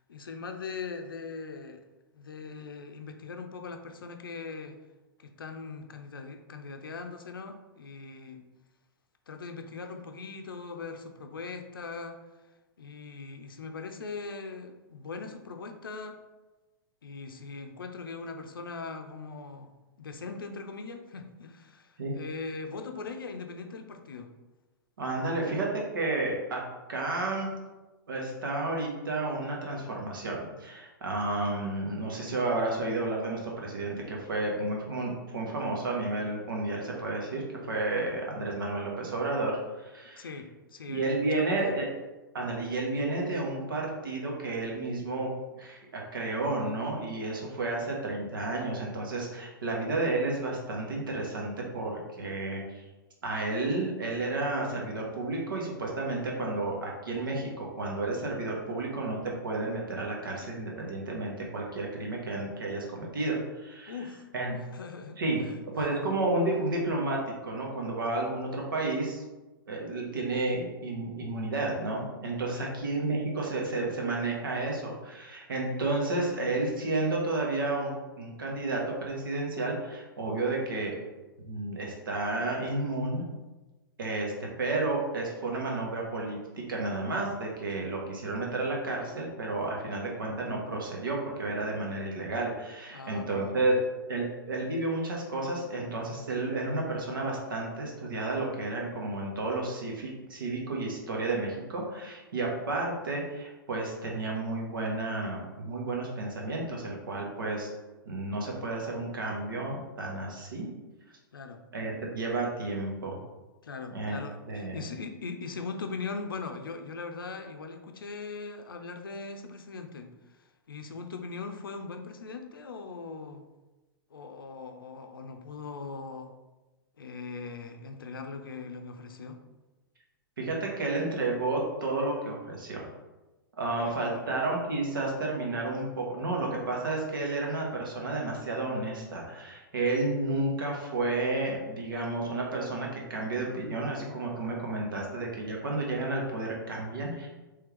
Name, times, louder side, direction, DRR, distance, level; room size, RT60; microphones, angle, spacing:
voice 1, 0.1-1.8 2.1-4.8 5.2-8.4 9.3-12.2 12.8-16.2 17.0-19.7 20.0-24.3 25.3-25.6 40.2-41.8 63.9-64.2 64.7-66.1 72.6-72.7 92.9-93.8 111.3-111.6 113.6-120.1 120.7-123.4 124.1-126.3 127.0-129.4 133.8-134.3, left 4 dB, 70° left, 6 dB, 0.6 m, -40 dB
voice 2, 25.0-26.6 26.9-27.5 28.1-40.2 40.9-41.9 42.3-45.3 45.6-51.9 52.2-52.8 53.2-59.2 59.4-63.9 64.3-64.6 65.2-65.5 65.7-69.2 69.7-80.9 81.4-83.2 84.0-93.8 94.1-107.7 108.0-110.7 111.7-113.2 113.9-114.2 114.5-114.8 130.4-132.8 133.6-147.3, right 2 dB, 65° right, -1 dB, 1.2 m, -31 dB
4.4 x 3.4 x 3.3 m, 1.1 s
figure-of-eight pair, 105°, 12 cm